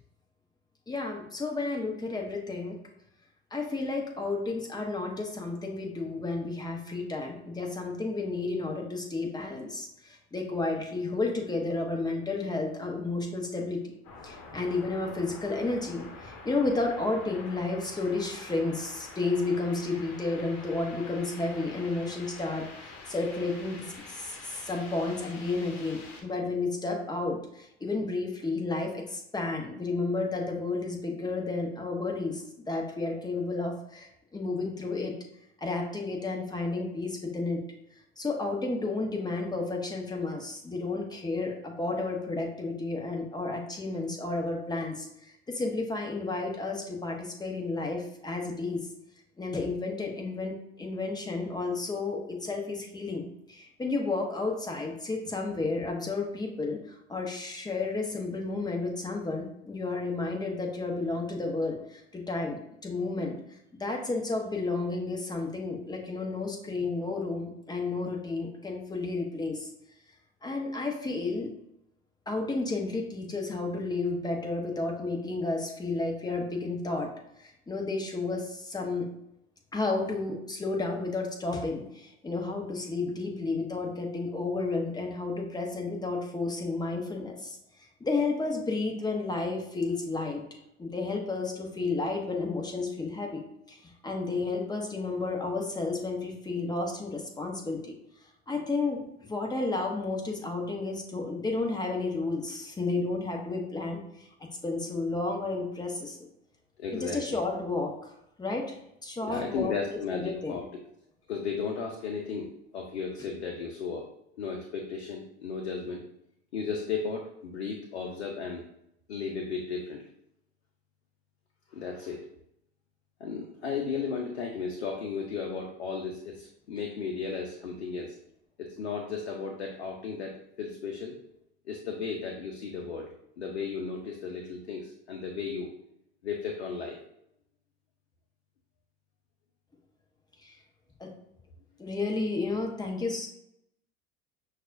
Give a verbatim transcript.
Yeah, so when I look at everything, I feel like outings are not just something we do when we have free time. They are something we need in order to stay balanced. They quietly hold together our mental health, our emotional stability, and even our physical energy. You know, without outing, life slowly shrinks, days becomes repeated, and thought becomes heavy, and emotions start circulating s- s- some points again and again. But when we step out, even briefly, life expands. We remember that the world is bigger than our worries, that we are capable of moving through it, adapting it, and finding peace within it. So, outing don't demand perfection from us. They don't care about our productivity and our achievements or our plans. They simplify, invite us to participate in life as it is. And the invented invent, invention also itself is healing. When you walk outside, sit somewhere, observe people, or share a simple moment with someone, you are reminded that you are belong to the world, to time, to movement. That sense of belonging is something like, you know, no screen, no room, and no routine can fully replace. And I feel outing gently teaches how to live better without making us feel like we are big in thought. You know, they show us some how to slow down without stopping, you know, how to sleep deeply without getting overwhelmed, and how to present without forcing mindfulness. They help us breathe when life feels light. They help us to feel light when emotions feel heavy, and they help us remember ourselves when we feel lost in responsibility. I think what I love most is outing is to, they don't have any rules. They don't have to be planned, expensive, long, or impressive. Just a Exactly. short walk, right? Yeah, I Short think walk that's the is magic of everything. outings because they don't ask anything of you except that you show up. No expectation, no judgment. You just step out, breathe, observe, and live a bit differently. That's it. And I really want to thank you. Miss talking with you about all this. It's make me realize something else. It's not just about that outing that feels special. It's the way that you see the world, the way you notice the little things, and the way you reflect on life. Uh, Really, you know, thank you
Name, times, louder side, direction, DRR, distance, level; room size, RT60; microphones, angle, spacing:
voice 1, 0.9-2.8 3.5-13.9 14.2-35.1 35.6-37.6 38.2-48.8 49.4-63.3 63.8-69.7 70.4-71.5 72.3-77.1 77.4-79.1 79.7-87.6 88.0-90.4 90.8-97.9 98.5-99.0 99.3-104.3 104.6-106.3 106.9-108.1 108.4-108.8 109.0-110.6 140.4-140.6 141.0-141.1 141.8-143.3, left 3 dB, 10° left, 1 dB, 0.8 m, -32 dB
sound 1, 14.0-26.2, left 3 dB, 55° left, 1.0 m, -46 dB
voice 2, 106.8-107.4 109.2-110.7 111.3-114.1 114.4-116.0 116.5-118.6 119.1-120.0 121.7-122.2 123.2-128.2 128.6-131.2 131.7-133.1 133.4-135.7 136.2-137.0, left 5 dB, 85° left, 1 dB, 0.6 m, -35 dB
5.8 x 2.4 x 2.5 m, 0.78 s
hypercardioid pair, 80°, 32 cm